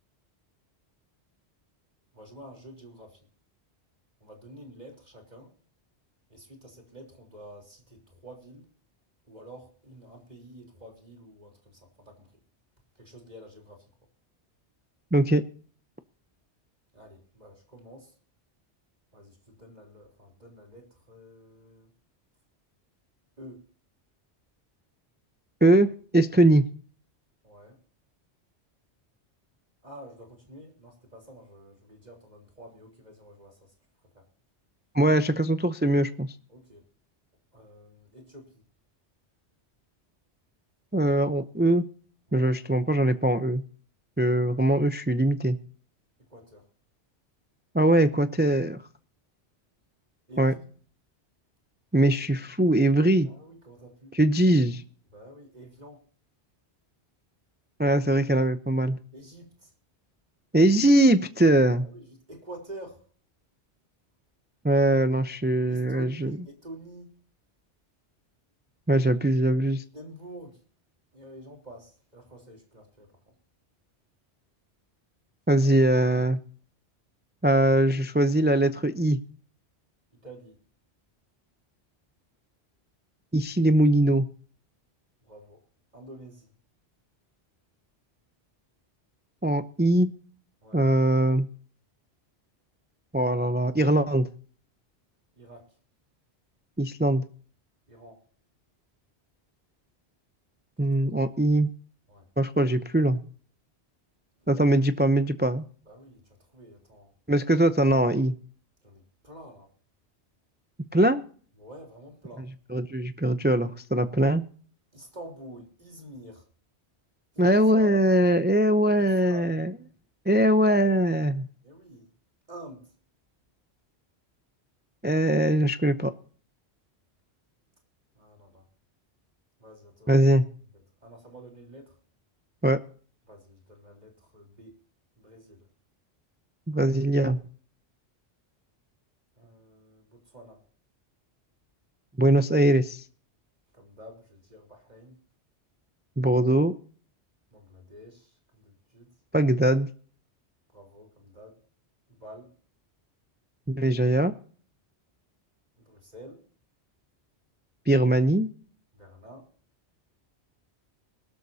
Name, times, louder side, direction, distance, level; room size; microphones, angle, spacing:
voice 1, 2.1-3.3 4.2-5.5 6.3-8.7 9.3-12.4 13.0-13.9 16.9-18.2 19.1-21.9 23.4-23.7 26.3-26.4 27.4-27.8 29.8-33.7 34.1-34.3 36.5-36.8 37.5-38.6 42.3-42.5 46.3-46.7 50.3-50.7 53.2-54.2 55.1-56.0 59.1-59.7 61.8-63.0 65.7-67.1 69.9-70.6 71.1-73.3 75.6-75.9 80.2-80.6 85.2-85.6 85.9-86.5 90.6-90.8 95.4-95.8 97.9-98.2 101.1-101.3 102.1-102.3 104.4-104.7 105.9-107.1 108.8-109.7 111.6-112.5 114.9-116.5 117.3-118.0 119.2-119.7 121.6-122.1 122.5-122.9 128.1-128.7 129.6-130.4 131.0-132.0 133.3-134.8 135.2-135.7 139.4-140.6 143.7-145.2 147.5-149.2 150.7-151.6 152.1-152.5 155.8-156.4 158.9-159.5, right 1 dB, 40° right, 3.8 m, -48 dB
voice 2, 15.1-15.4 25.6-26.6 34.9-36.3 40.9-41.8 42.3-43.6 44.2-45.6 47.7-48.8 50.4-50.5 51.9-53.3 54.1-54.8 57.8-59.0 60.5-61.8 64.6-66.3 68.9-69.8 75.5-76.4 77.4-79.2 83.3-84.3 89.4-90.1 90.7-91.5 93.1-94.3 96.8-97.2 100.8-101.7 102.4-103.2 104.5-105.6 107.3-108.3 110.9-111.2 112.7-114.4 117.4-119.7 120.3-121.4 125.0-126.1 130.1-130.4 132.6-132.8 136.7-137.4 142.2-143.0 146.2-146.8 149.3-149.9 153.7-154.3 157.9-158.5, right 1 dB, 15° right, 0.4 m, -21 dB
21.0 x 13.0 x 2.8 m
omnidirectional pair, 1.1 m